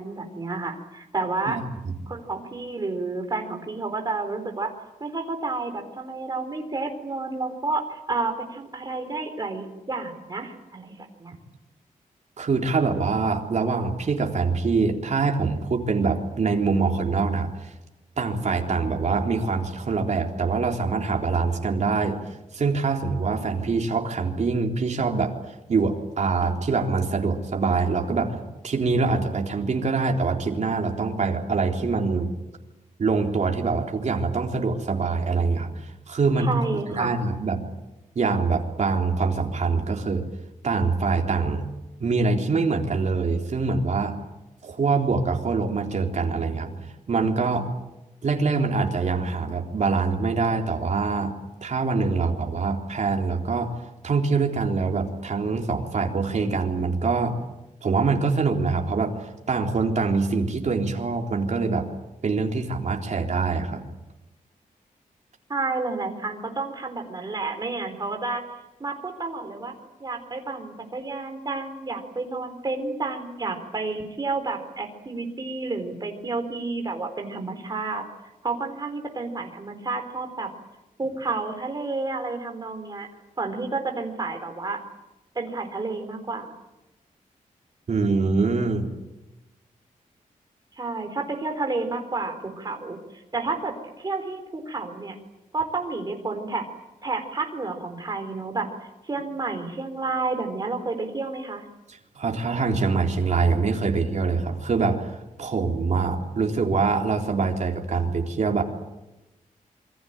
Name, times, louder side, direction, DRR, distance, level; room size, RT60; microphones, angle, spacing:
voice 1, 0.0-1.6 2.1-4.7 5.0-11.3 36.4-37.2 65.5-68.5 68.8-69.7 70.0-78.0 78.4-80.5 81.0-83.1 83.4-84.8 85.4-86.6 90.8-95.2 95.5-96.7 97.0-98.7 99.0-101.6, right 3 dB, 30° right, 5 dB, 4.1 m, -30 dB
voice 2, 12.4-17.7 18.2-22.2 22.5-25.3 25.7-28.4 28.6-32.3 33.0-36.6 37.0-37.8 38.2-40.3 40.6-41.7 42.0-44.2 44.6-47.7 48.2-53.8 54.0-57.4 57.8-61.9 62.2-63.8 87.9-88.9 102.2-108.6, right 4 dB, 55° right, 2 dB, 3.8 m, -24 dB
27.5 x 23.5 x 8.9 m, 0.98 s
wide cardioid pair, 175°, 14 cm